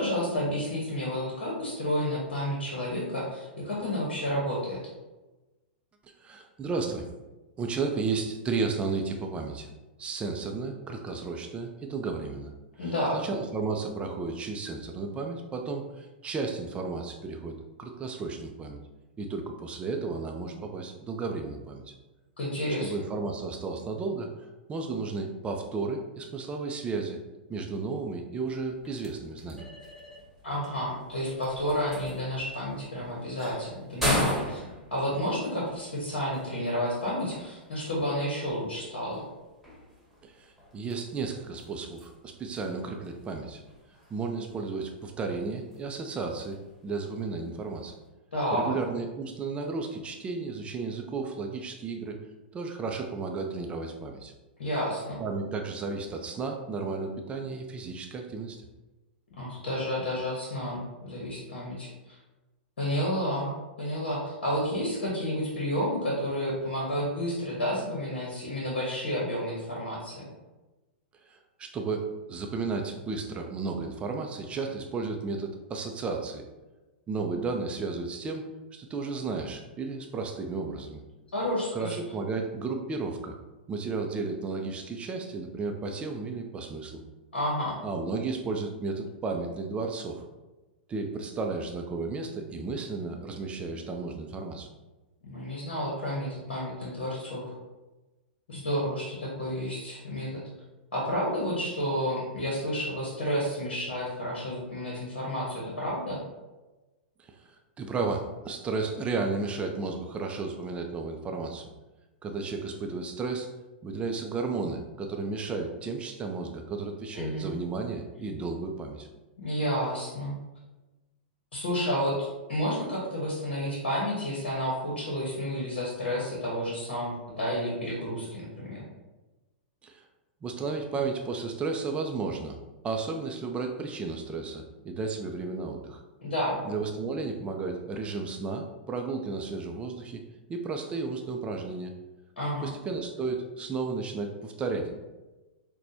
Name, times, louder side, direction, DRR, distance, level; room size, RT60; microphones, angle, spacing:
voice 1, 0.0-4.8 12.8-13.2 22.4-22.9 30.4-34.6 34.9-39.2 48.3-48.8 54.6-55.2 59.4-62.2 62.8-70.2 81.3-82.0 87.3-87.8 95.2-97.5 98.5-100.4 100.9-106.2 117.1-117.5 119.4-120.4 121.5-128.8 136.2-136.6 142.4-142.7, equal, 70° left, -4 dB, 1.1 m, -31 dB
voice 2, 6.2-7.1 7.6-9.7 10.0-12.5 12.8-18.8 19.2-21.9 22.8-24.3 24.7-27.2 27.5-29.7 40.2-43.6 44.1-47.9 48.5-52.2 52.5-54.3 55.2-58.6 71.3-76.4 77.1-78.4 78.7-81.0 81.7-83.4 83.7-87.0 87.8-90.2 90.9-94.7 107.2-107.4 107.8-111.7 112.2-113.5 113.8-119.1 129.8-130.0 130.4-132.6 132.8-136.0 136.6-140.2 140.5-141.9 142.6-144.9, right 4 dB, 20° right, 3 dB, 0.4 m, -33 dB
sound 1, 28.5-48.1, left 1 dB, ahead, 1.2 m, -39 dB
5.8 x 2.2 x 2.7 m, 1.1 s
hypercardioid pair, 110°, 6 cm